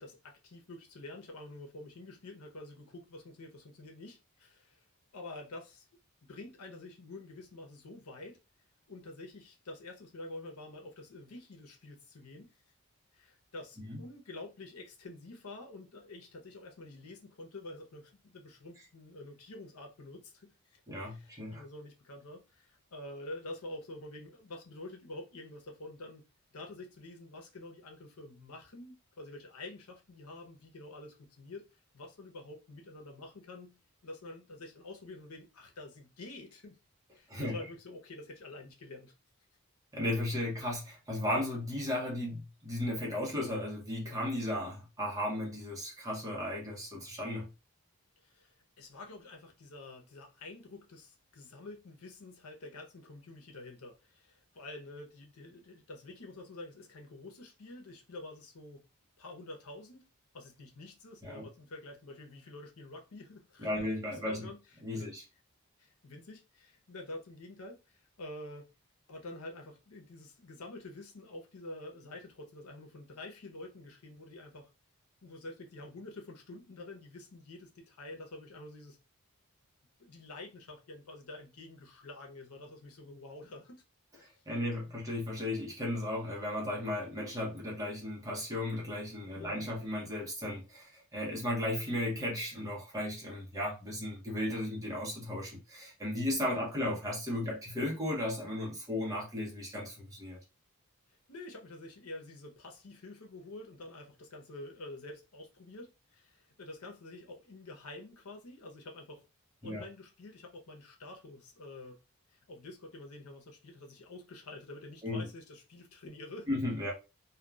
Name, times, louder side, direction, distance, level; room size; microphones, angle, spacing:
voice 1, 0.0-4.8 5.1-5.9 6.3-8.4 8.9-12.5 13.1-26.2 26.5-31.7 31.9-33.8 34.0-36.8 37.1-39.1 48.2-58.8 59.2-60.0 60.3-64.6 64.9-65.1 65.8-68.7 69.1-74.7 75.2-79.0 80.0-83.8 84.2-84.4 89.3-89.7 101.3-109.3 109.6-112.0 112.3-116.6, left 2 dB, 85° left, 0.8 m, -48 dB
voice 2, 20.9-21.6 37.3-37.6 39.9-47.5 61.2-61.5 63.6-64.5 64.8-65.2 84.5-100.4 109.6-109.8 115.0-115.3 116.5-116.9, left 1 dB, 15° right, 0.7 m, -35 dB
2.8 x 2.2 x 2.3 m
head